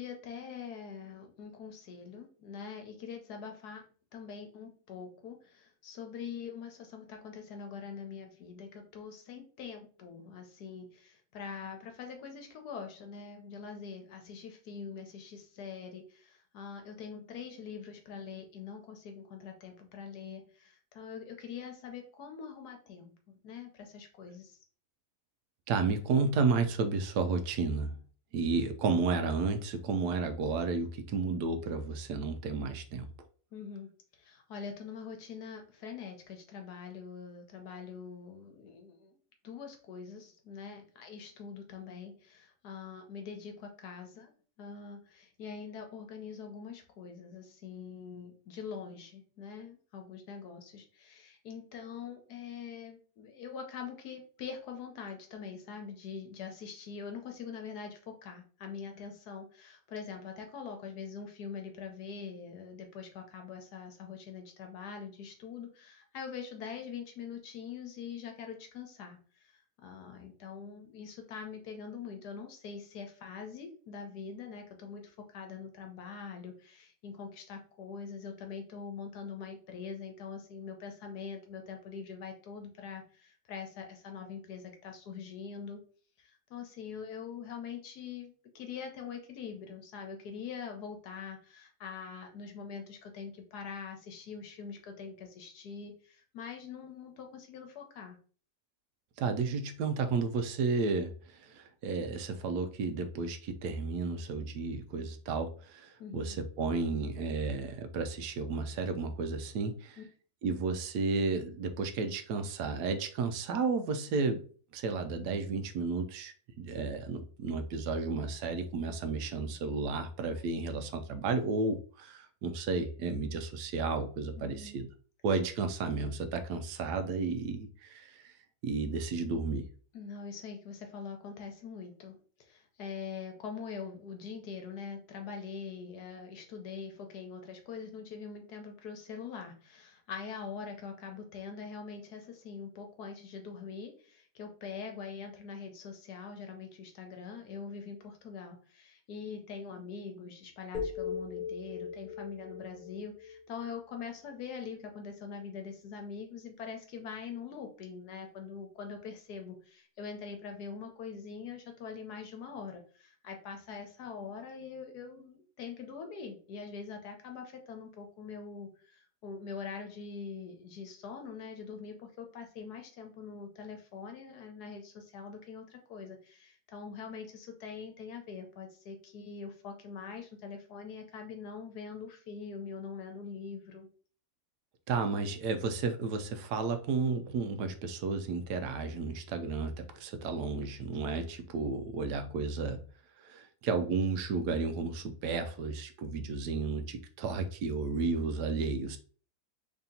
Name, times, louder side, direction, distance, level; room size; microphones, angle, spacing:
voice 1, 0.0-3.8 4.1-24.6 33.5-33.9 34.2-39.2 39.4-44.3 44.6-69.2 69.8-85.8 86.2-98.2 106.0-106.4 110.0-110.1 124.4-124.8 129.9-183.9, left 6 dB, 75° left, 1.3 m, -44 dB
voice 2, 25.7-27.9 28.3-33.1 99.2-110.0 110.4-114.4 114.7-124.9 125.2-128.3 128.6-129.7 184.9-192.8 193.2-199.0, right 4 dB, 80° right, 1.2 m, -32 dB
sound 1, 150.7-154.8, left 6 dB, 45° left, 0.6 m, -40 dB
3.3 x 2.8 x 3.7 m
omnidirectional pair, 1.7 m